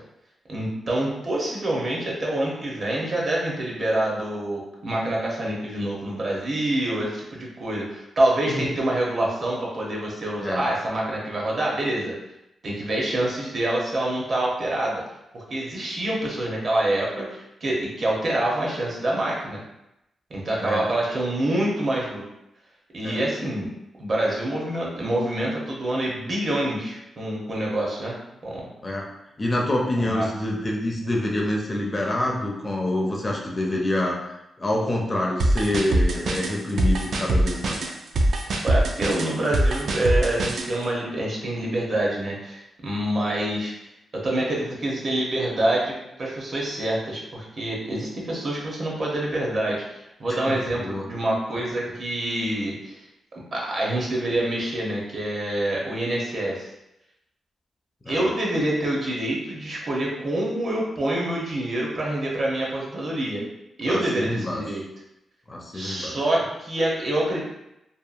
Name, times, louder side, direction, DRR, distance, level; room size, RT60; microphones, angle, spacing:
voice 1, 0.5-12.1 12.6-15.0 15.3-19.6 20.3-22.2 22.9-23.7 24.0-28.2 28.4-28.7 30.0-30.3 38.6-43.7 44.1-53.0 53.3-56.7 58.1-63.4 63.8-64.8 65.7-67.4, right 1 dB, 45° right, -3 dB, 0.7 m, -26 dB
voice 2, 29.4-34.2 34.6-37.9 50.3-51.1 58.0-58.3 63.9-64.6 65.5-66.2, left 1 dB, 25° left, -2 dB, 0.4 m, -27 dB
sound 1, 35.4-40.7, right 1 dB, 60° right, 0.3 m, -22 dB
2.7 x 2.2 x 2.4 m, 0.88 s
cardioid pair, 110°, 0 cm